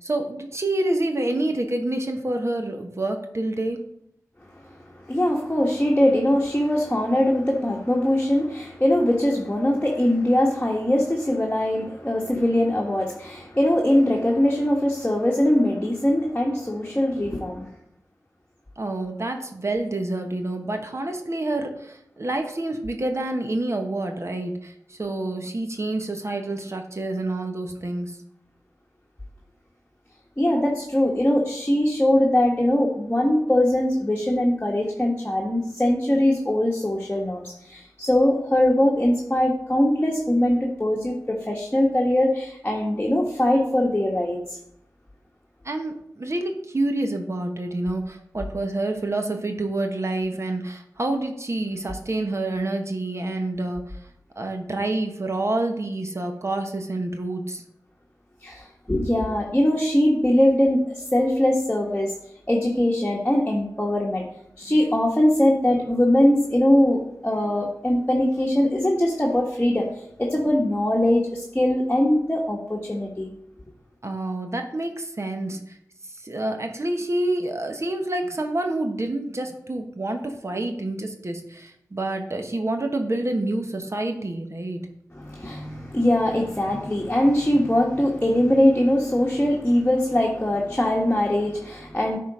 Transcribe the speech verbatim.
So, did she receive any recognition for her work till date? Yeah, of course, she did. You know, she was honored with the Padma Bhushan, you know, which is one of the India's highest civilian, uh, civilian awards, you know, in recognition of his service in medicine and social reform. Oh, that's well deserved, you know. But honestly, her life seems bigger than any award, right? So she changed societal structures and all those things. Yeah, that's true. You know, she showed that, you know, one person's vision and courage can challenge centuries old social norms. So her work inspired countless women to pursue professional career and, you know, fight for their rights. I'm really curious about it, you know, what was her philosophy toward life and how did she sustain her energy and uh, uh, drive for all these uh, causes and roots. Yeah, you know, she believed in selfless service, education, and empowerment. She often said that women's, you know, uh, empowerment isn't just about freedom; it's about knowledge, skill, and the opportunity. Oh, that makes sense. S- Uh, actually, she uh, seems like someone who didn't just to want to fight injustice, but uh, she wanted to build a new society, right? Yeah, exactly. And she worked to eliminate, you know, social evils like uh, child marriage and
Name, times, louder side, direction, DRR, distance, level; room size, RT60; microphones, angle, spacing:
voice 1, 0.0-3.8 18.8-28.2 45.6-53.8 54.4-57.6 74.0-75.8 76.1-84.8, right 2 dB, 50° right, 4 dB, 1.1 m, -28 dB
voice 2, 5.1-17.6 30.4-44.6 58.4-62.1 62.5-64.3 64.6-73.3 85.1-92.2, left 1 dB, 20° left, -1 dB, 1.3 m, -21 dB
10.0 x 3.8 x 4.9 m, 0.75 s
cardioid pair, 45°, 6 cm